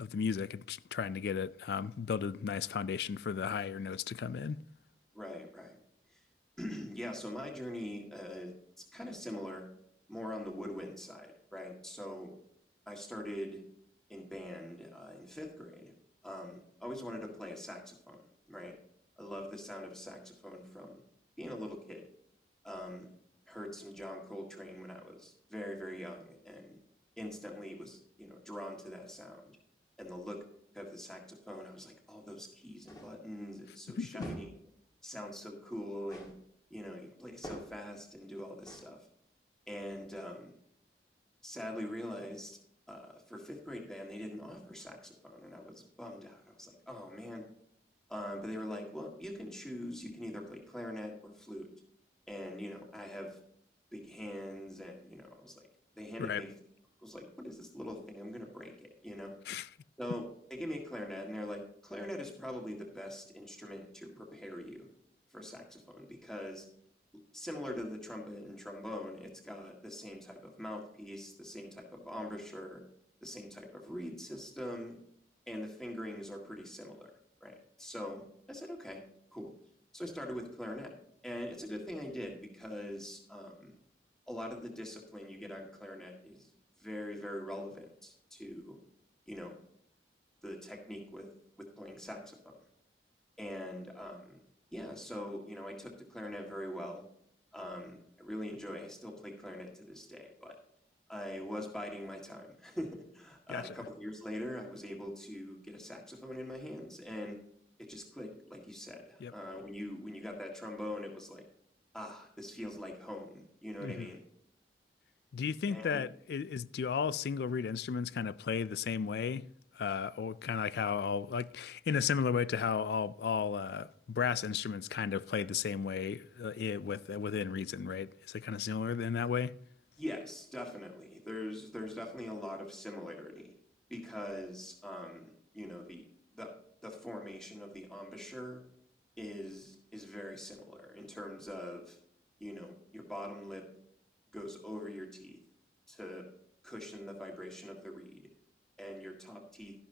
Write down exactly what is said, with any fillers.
of the music and trying to get it, um, build a nice foundation for the higher notes to come in. Right, right. Yeah, so my journey, uh, it's kind of similar, more on the woodwind side, right? So I started in band uh, in fifth grade. Um, I always wanted to play a saxophone, right? I love the sound of a saxophone from being a little kid. Um, heard some John Coltrane when I was very, very young, and instantly was, you know, drawn to that sound. And the look of the saxophone, I was like, all those keys and buttons, it's so shiny, sounds so cool, and, you know, you play so fast and do all this stuff. And um, sadly realized uh, for fifth grade band, they didn't offer saxophone, and I was bummed out. I was like, oh man. Um, but they were like, well, you can choose, you can either play clarinet or flute. And, you know, I have big hands, and, you know, I was like, they handed right. me, I was like, what is this little thing? I'm gonna break it, you know? So they gave me a clarinet, and they're like, clarinet is probably the best instrument to prepare you for saxophone, because similar to the trumpet and trombone, it's got the same type of mouthpiece, the same type of embouchure, the same type of reed system, and the fingerings are pretty similar, right? So I said, okay, cool. So I started with clarinet, and it's a good thing I did, because um, a lot of the discipline you get out of clarinet is very, very relevant to, you know, the technique with, with playing saxophone. And um, yeah, so, you know, I took the clarinet very well. Um, I really enjoy it. I still play clarinet to this day, but I was biding my time. Gotcha. uh, a couple of years later, I was able to get a saxophone in my hands, and it just clicked, like you said. Yep. Uh, when you when you got that trombone, it was like, ah, this feels like home. You know mm-hmm. what I mean? Do you think and, that is? Do all single reed instruments kind of play the same way? Uh, or kind of like how all, like in a similar way to how all all uh, brass instruments kind of play the same way uh, it, with within reason, right? Is it kind of similar in that way? Yes, definitely. There's there's definitely a lot of similarity, because um, you know the the the formation of the embouchure is is very similar in terms of, you know, your bottom lip goes over your teeth to cushion the vibration of the reed, and your top teeth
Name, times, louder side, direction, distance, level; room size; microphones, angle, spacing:
voice 1, 0.0-4.6 34.0-34.3 56.2-56.4 59.5-59.7 103.5-103.6 109.2-109.3 113.8-114.1 115.3-119.5 119.7-129.5, left 6 dB, 65° left, 0.3 m, -34 dB
voice 2, 5.1-5.8 6.1-6.2 6.6-8.5 8.9-9.6 10.1-12.3 12.9-13.6 14.1-15.9 16.2-18.2 18.5-18.7 19.2-21.0 21.4-22.1 22.6-23.1 23.5-26.8 27.2-29.4 30.0-30.4 30.7-34.5 35.0-36.3 36.7-39.1 39.7-40.5 41.4-42.6 42.9-47.4 48.1-51.7 52.3-53.4 53.9-55.7 56.0-56.5 57.0-59.3 60.0-60.2 60.5-64.9 65.3-66.7 67.3-72.8 73.2-74.9 75.5-77.1 77.4-79.0 79.3-79.5 79.9-80.9 81.2-83.7 84.3-86.5 86.8-88.8 89.3-89.5 90.4-91.3 91.6-92.6 93.4-94.4 94.7-97.0 97.5-100.6 101.1-107.4 107.8-111.4 111.9-114.2 115.7-116.0 130.0-133.5 133.9-136.0 136.3-136.5 136.8-138.6 139.2-142.0 142.4-143.6 144.3-145.4 145.9-146.3 146.6-148.2 148.8-149.7, left 1 dB, 5° left, 1.8 m, -43 dB
Wet Towel Floor Impact Punch Drop Bag Cloth, 32.9-33.3 34.2-34.7 36.1-36.5 37.4-37.9 38.7-39.0, right 1 dB, 20° left, 1.8 m, -45 dB
12.5 x 11.0 x 2.8 m
head